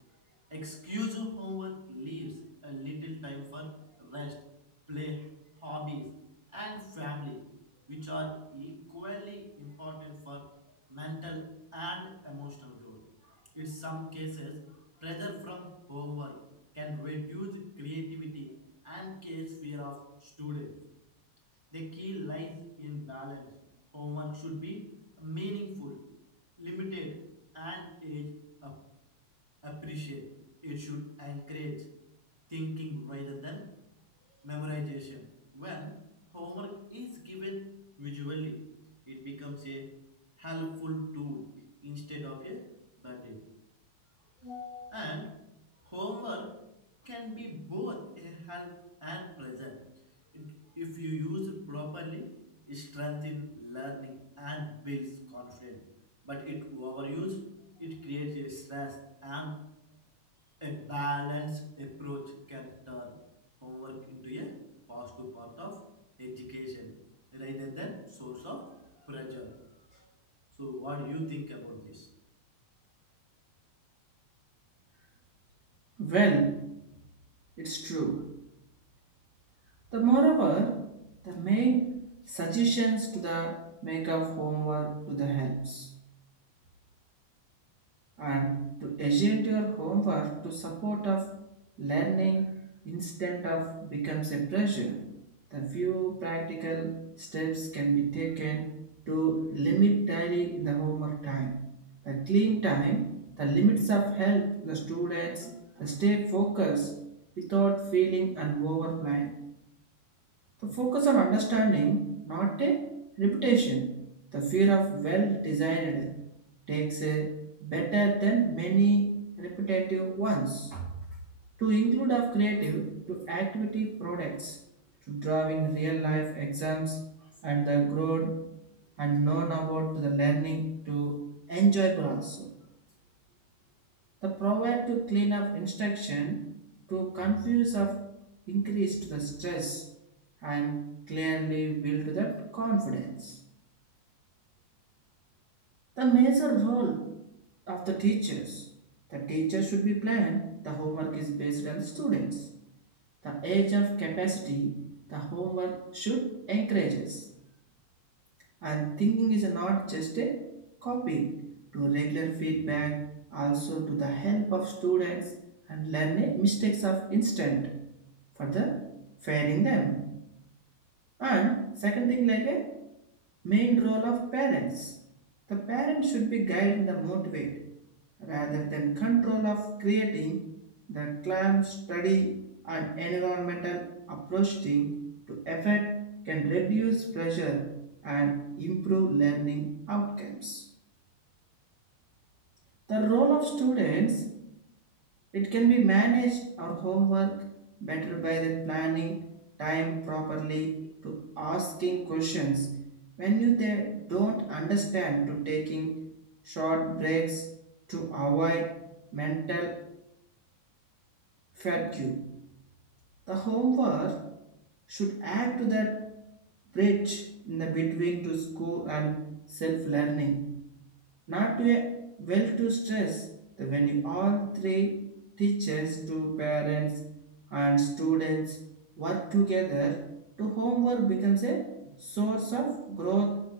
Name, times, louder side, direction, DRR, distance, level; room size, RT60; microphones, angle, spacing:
voice 1, 0.5-3.7 4.0-4.4 4.9-5.3 5.6-6.1 6.5-7.4 7.9-10.5 10.9-11.4 11.7-14.6 15.0-16.4 16.7-18.5 18.8-20.7 21.7-23.5 23.9-24.9 25.2-26.0 26.6-27.2 27.5-28.3 28.6-28.8 29.6-30.3 30.6-31.9 32.5-33.6 34.4-35.3 35.5-36.0 36.3-38.6 39.1-39.9 40.4-41.5 41.8-42.7 43.0-43.4 44.4-45.3 45.8-46.5 47.0-48.7 49.0-49.8 50.3-50.5 50.7-52.3 52.7-55.8 56.2-57.5 57.8-59.5 60.6-63.1 63.6-64.6 64.9-65.8 66.2-66.9 67.3-69.5 69.9-70.0 70.6-72.1, left 1 dB, 15° right, -3 dB, 1.1 m, -39 dB
voice 2, 76.0-76.6 77.6-78.3 79.9-80.8 81.2-81.9 82.3-85.9 88.2-91.4 91.8-92.5 92.8-95.0 95.5-98.7 99.1-101.7 102.0-106.9 107.4-109.4 110.6-112.9 113.2-114.0 114.3-116.2 116.7-117.3 117.6-120.9 121.6-124.6 125.1-127.0 127.4-128.4 129.0-131.2 131.5-132.5 134.2-136.4 136.9-138.0 138.5-139.8 140.4-143.4 146.0-147.1 147.7-148.7 149.1-152.5 153.2-154.8 155.1-157.3 158.6-160.4 160.8-161.4 161.7-163.1 163.3-165.3 165.7-167.8 168.4-168.8 169.2-170.1 171.2-172.7 173.4-174.9 175.5-177.6 178.2-180.5 180.9-182.3 182.6-185.0 185.3-186.0 186.2-190.7 192.9-194.3 195.3-197.5 197.8-199.2 199.6-202.8 203.2-206.0 206.4-207.5 207.9-208.7 209.1-209.8 211.6-212.3 213.3-214.2 214.9-216.0 216.7-219.2 219.5-220.6 221.3-223.3 223.6-225.1 225.4-227.0 227.5-228.6 229.0-230.0 230.4-231.7 232.0-233.4, right 4 dB, 70° right, 0 dB, 1.0 m, -28 dB
11.0 x 3.7 x 7.4 m, 0.86 s
omnidirectional pair, 3.3 m